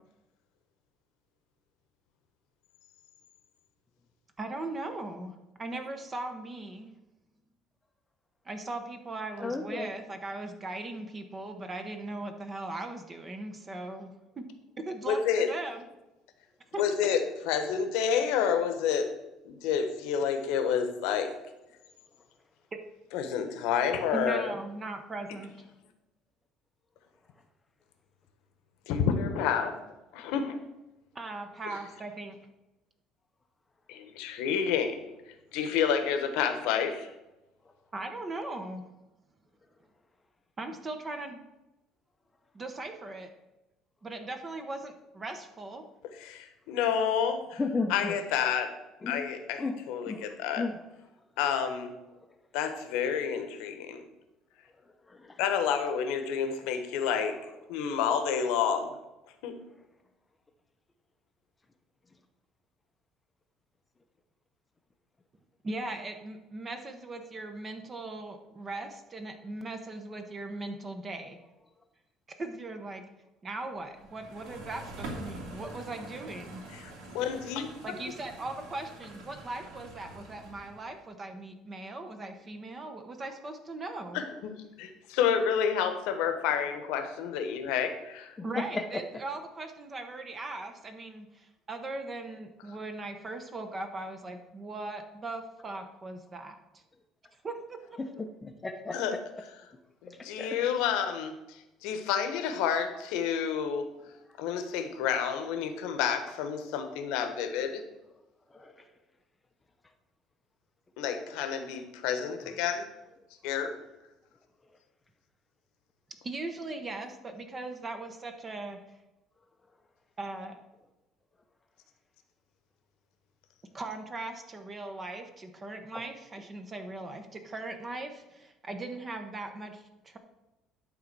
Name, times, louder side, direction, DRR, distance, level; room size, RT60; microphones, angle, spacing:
voice 1, 4.4-6.9 8.4-14.4 14.8-15.8 16.7-16.8 22.7-22.8 24.1-25.7 31.1-32.4 37.9-38.9 40.6-41.4 42.5-43.3 44.0-45.8 65.6-71.4 72.3-73.0 73.4-76.6 77.8-84.2 88.4-96.8 97.4-97.8 116.2-118.8 120.2-120.6 123.7-130.2, right 2 dB, 25° right, 6 dB, 0.9 m, -39 dB
voice 2, 9.4-9.9 47.6-48.2 49.0-49.2 49.6-49.7 50.1-50.2 50.6-50.7 55.1-55.4 88.5-88.8 98.2-99.0 100.1-100.6 108.5-108.7, left 3 dB, 15° left, 6 dB, 0.7 m, -33 dB
voice 3, 15.1-15.5 16.8-19.1 19.4-21.3 23.1-24.5 28.9-29.8 30.1-30.6 33.9-35.0 35.5-37.1 46.2-47.6 47.9-48.7 49.1-50.6 51.4-51.9 52.5-54.0 55.4-57.4 57.7-58.9 59.4-59.6 76.7-77.7 84.1-88.3 98.9-99.1 100.0-103.9 104.4-107.8 111.0-112.9 113.4-113.7, left 7 dB, 85° left, 7 dB, 1.2 m, -29 dB
sound 1, 74.0-81.0, right 2 dB, 80° right, 2.7 m, -45 dB
11.5 x 3.9 x 6.1 m, 0.99 s
cardioid pair, 135°, 0 cm